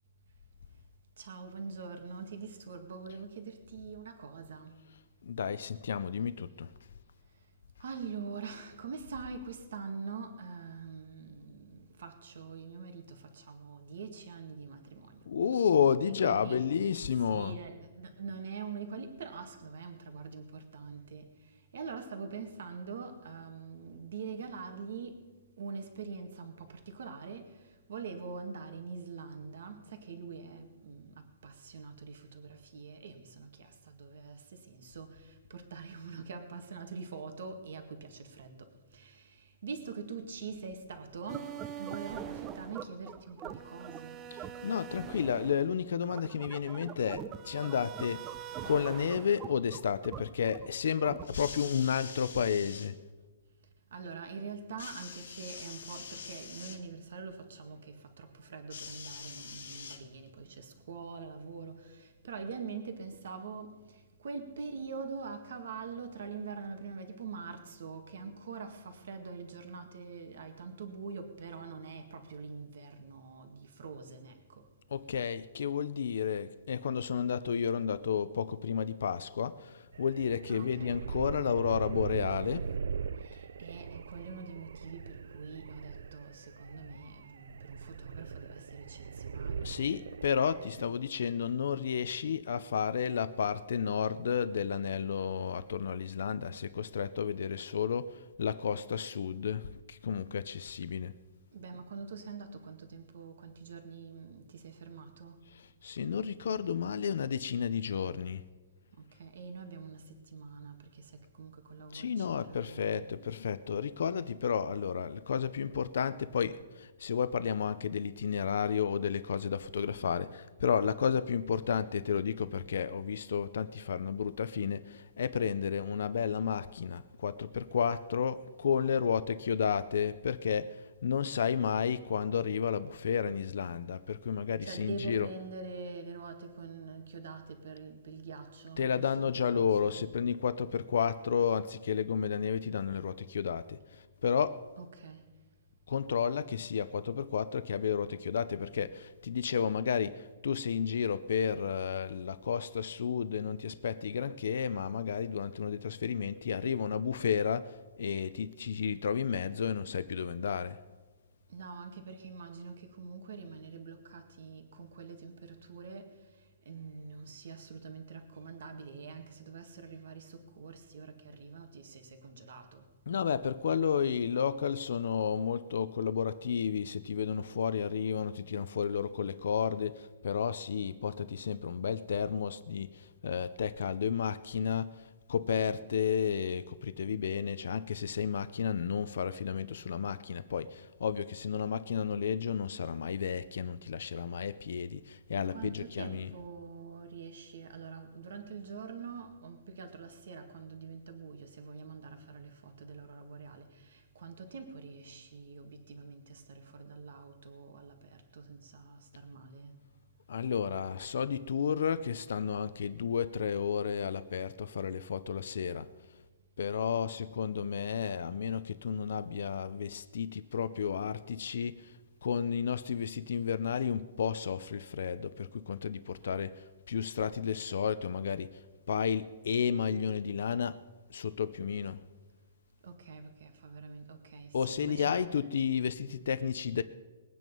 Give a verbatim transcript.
Ciao, buongiorno, ti disturbo, volevo chiederti una cosa. Dai, sentiamo, dimmi tutto. Allora, come sai, quest'anno ehm, faccio, io e mio marito facciamo dieci anni di matrimonio Oh, di già, e sì, bellissimo. eh, n- non è uno di quelli, però secondo me è un traguardo importante. E allora stavo pensando ehm, di regalargli un'esperienza un po' particolare. Volevo andare in Islanda, sai che lui è mm, appassionato di fotografie e io mi sono chiesta dove avesse senso portare uno che è appassionato di foto e a cui piace il freddo. Visto che tu ci sei stato, volevo approfittarne e chiederti un po' di cose. No, tranquilla, l- l'unica domanda che mi viene in mente è, ci andate con la neve o d'estate? Perché sembra proprio un altro paese. Allora, in realtà, anche se è un po' perché noi l'anniversario lo facciamo che fa troppo freddo per andare, non, non va bene, poi c'è scuola, lavoro, però idealmente pensavo quel periodo a cavallo tra l'inverno e la primavera, tipo marzo, che ancora fa freddo e le giornate hai tanto buio, però non è proprio l'inverno di Frozen, ecco. Ok, che vuol dire? Eh, quando sono andato io ero andato poco prima di Pasqua, vuol dire che Ah, vedi ok. ancora l'aurora boreale. E quello è uno dei motivi per cui ho detto, secondo me, per un fotografo deve essere eccezionale. Sì, però ti stavo dicendo, non riesci a fare la parte nord dell'anello attorno all'Islanda, sei costretto a vedere solo la costa sud, che comunque è accessibile. Beh, ma quando tu sei andato, quanto tempo, quanti giorni mh, ti sei fermato? Se non ricordo male, una decina di giorni. Ok, e noi abbiamo una settimana, perché sai che comunque col lavoro Sì, ci no, è vorrebbe. perfetto, è perfetto. Ricordati però, allora, la cosa più importante, poi se vuoi parliamo anche dell'itinerario o delle cose da fotografare, però la cosa più importante, te lo dico perché ho visto tanti fare una brutta fine, è prendere una bella macchina quattro per quattro con le ruote chiodate, perché non sai mai quando arriva la bufera in Islanda, per cui magari Cioè, sei in devo giro. prendere le ruote con chiodate per il, per il Te ghiaccio, la danno giusto? già loro, se prendi il quattro per quattro anziché le gomme da neve ti danno le ruote chiodate, però Ok. controlla che sia quattro per quattro e che abbia le ruote chiodate perché ti dicevo magari tu sei in giro per eh, la costa sud e non ti aspetti granché, ma magari durante uno dei trasferimenti arriva una bufera e ti, ci ci ritrovi in mezzo e non sai più dove andare. No, anche perché immagino che comunque rimanere bloccati con quelle temperature eh, non sia assolutamente raccomandabile e anche se dovessero arrivare i soccorsi, ora che arrivano ti sei, sei congelato. No, beh, per quello i local sono molto collaborativi, se ti vedono fuori arrivano, ti tirano fuori loro con le corde, però sì, portati sempre un bel thermos di eh, tè caldo in macchina, coperte, copritevi bene, cioè anche se sei in macchina non fare affidamento sulla macchina, poi ovvio che se non una macchina a noleggio non sarà mai vecchia, non ti lascerà mai a piedi e alla peggio Quanto chiami. tempo riesci? Allora, durante il giorno, o più che altro la sera quando diventa buio, se vogliamo andare a fare le foto dell'aurora boreale, quanto tempo riesci obiettivamente a stare fuori dall'auto all'aperto senza star male? Allora, so di tour che stanno anche due tre ore all'aperto a fare le foto la sera, però secondo me, a meno che tu non abbia vestiti proprio artici, con i nostri vestiti invernali un po' soffri il freddo, per cui conta di portare più strati del solito, magari pile e maglione di lana sotto il piumino. Ok, perché fa veramente... Ok, O sì, se li hai immagino. tutti i vestiti tecnici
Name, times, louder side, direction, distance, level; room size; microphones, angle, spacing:
voice 1, 1.2-4.8 7.8-15.3 15.5-16.7 17.2-25.3 25.6-44.3 53.9-74.7 80.5-81.1 83.2-89.7 101.5-105.4 108.9-113.1 134.6-140.1 144.8-145.3 161.5-172.9 195.4-209.7 232.8-235.5, right 5 dB, 60° right, 1.9 m, -44 dB
voice 2, 5.2-6.7 15.3-17.6 44.3-48.3 48.6-53.0 74.9-82.7 89.6-101.1 105.5-108.4 111.9-135.3 138.8-144.6 145.9-160.8 173.1-196.3 210.3-215.9 216.6-228.5 228.9-230.8 231.1-232.0 234.5-236.8, left 7 dB, 65° left, 0.5 m, -32 dB
sound 1, 41.3-51.7, right 9 dB, 15° right, 0.5 m, -43 dB
sound 2, 51.2-52.9 54.8-56.8 58.7-60.4 61.4-61.5, left 6 dB, 85° left, 1.9 m, -45 dB
sound 3, 79.9-90.9, right 6 dB, 80° right, 0.4 m, -40 dB
20.5 x 9.2 x 5.4 m
hypercardioid pair, 175°, 0 cm